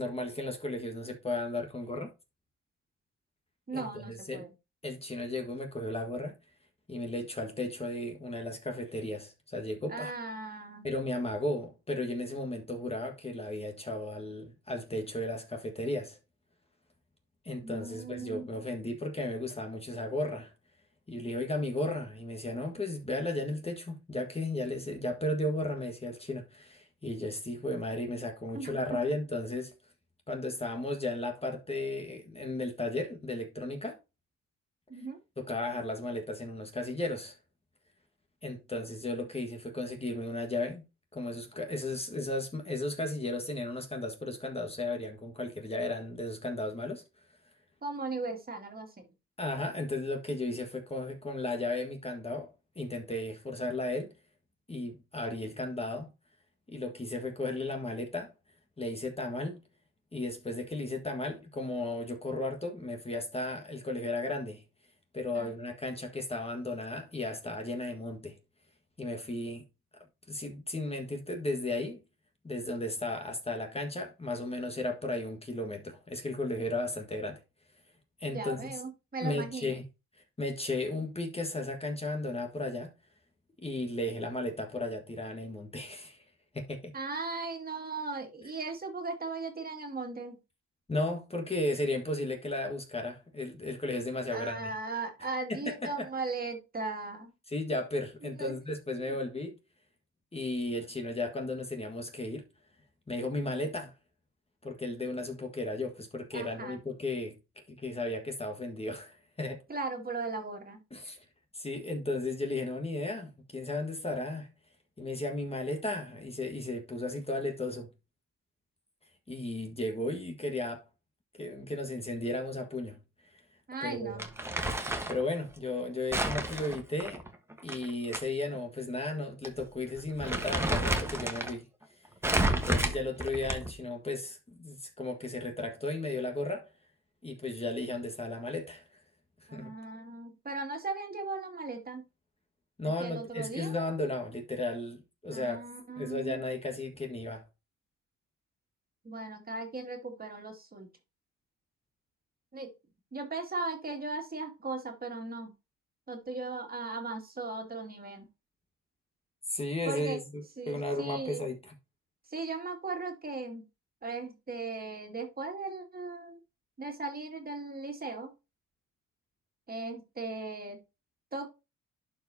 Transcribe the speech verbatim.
normal que en los colegios no se pueda andar con gorra. No, no se Entonces el, puede. el chino llegó, me cogió la gorra y me le echó al techo de una de las cafeterías. O sea, llegó, pa, Ah, pero me amagó. Pero yo en ese momento juraba que la había echado al, al techo de las cafeterías. Entonces, pues yo me mm, ofendí porque a mí me gustaba mucho esa gorra. Y yo le dije, oiga, mi gorra. Y me decía, no, pues véala ya en el techo, ya que ya, les, ya perdió gorra, me decía el chino. Y yo, este hijo de madre, y me sacó mucho la rabia. Entonces, cuando estábamos ya en la parte, en el taller de electrónica, ujú. tocaba dejar las maletas en unos casilleros. Entonces, yo lo que hice fue conseguirme una llave. Como esos, ca- esos, esos, esos casilleros tenían unos candados, pero esos candados se abrían con cualquier llave, eran de esos candados malos. Como universal, algo así. Ajá, entonces lo que yo hice fue coger con la llave de mi candado, intenté forzarla a él y abrí el candado y lo que hice fue cogerle la maleta, le hice tamal y después de que le hice tamal, como yo corro harto, me fui hasta el colegio era grande, pero había Ah, una cancha que estaba abandonada y ya estaba llena de monte y me fui, sin, sin mentirte, desde ahí, desde donde estaba hasta la cancha, más o menos era por ahí un kilómetro, es que el colegio era bastante grande. ya Entonces veo, me lo me imagino. eché, me eché un pique hasta esa cancha abandonada por allá y le dejé la maleta por allá tirada en el monte. Ay, no, y eso porque estaba ya tirada en el monte. No, porque sería imposible que la buscara. El, el colegio es demasiado grande. Ah, adito maleta. Sí, ya, pero entonces después me volví y el chino ya cuando nos teníamos que ir me dijo mi maleta, porque él de una supo que era yo, pues porque era el Ajá, único que, que, que sabía que estaba ofendido. claro, por lo de la gorra. Sí, entonces yo le dije, no, ni idea, quién sabe dónde estará. Y me decía, mi maleta, y se, y se puso así todo aletoso. Y llegó y quería que, que nos encendiéramos a puño. Ay, Pero, no. pero bueno, yo, yo como que lo evité y ese día no, pues nada, no, le tocó irse sin maleta a la clase porque yo me fui. Entonces ya el otro día el chino pues es como que se retractó y me dio la gorra y pues yo ya le dije dónde estaba la maleta. Ah, pero no se habían llevado la maleta No, que el no, otro es que eso día. está abandonado, literal. O sea, eso ya Ah, nadie casi que ni va. bueno, cada quien recuperó lo suyo. Ni- Yo pensaba que yo hacía cosas, pero no. Lo tuyo a- avanzó a otro nivel. Sí, ese es Porque sí, una broma sí, pesadita. sí, yo me acuerdo que este, después del- de salir del liceo, este,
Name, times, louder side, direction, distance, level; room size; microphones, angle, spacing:
voice 1, 0.0-2.1 3.7-4.4 4.8-6.3 6.9-10.1 10.8-16.2 17.4-20.5 21.1-29.7 30.3-34.0 35.4-37.4 38.4-40.8 41.1-47.0 49.4-52.5 52.7-54.1 54.7-56.1 56.7-58.3 58.8-59.6 60.1-64.6 65.1-68.4 69.0-69.6 70.3-72.0 72.4-77.4 78.2-78.7 79.2-79.8 80.4-82.9 83.6-86.2 86.5-86.9 90.9-94.7 95.5-96.1 97.5-99.5 100.3-102.4 103.1-103.9 104.6-107.4 107.7-109.6 110.9-111.2 111.5-114.5 115.0-117.9 119.3-120.8 121.4-123.0 123.3-123.4 123.8-124.3 125.1-127.2 127.6-131.6 132.5-136.7 137.2-138.8 139.4-139.7 142.8-145.0 145.2-145.6 146.0-147.4 159.5-161.7, left 2 dB, 20° left, 1.5 m, -35 dB
voice 2, 3.7-4.5 9.9-10.9 17.6-18.5 28.5-28.8 34.9-35.2 47.8-49.0 65.3-65.5 78.3-79.7 86.9-90.4 94.3-97.3 98.4-98.6 99.1-99.2 106.3-106.8 109.7-110.8 123.7-124.2 139.5-142.0 143.0-143.7 145.3-146.4 149.0-150.9 152.5-152.7 153.1-155.5 156.1-158.2 159.9-160.2 160.6-161.5 162.3-163.6 164.0-166.4 166.8-168.3 169.7-170.8 171.3-171.5, right 3 dB, 30° right, 2.2 m, -38 dB
Crumpling crinkling, 124.2-125.2 126.1-128.2 128.5-128.6 129.4-129.6 130.0-131.5 132.2-133.8, right 1 dB, 10° right, 1.2 m, -31 dB
11.5 x 4.7 x 2.7 m
cardioid pair, 90°, 30 cm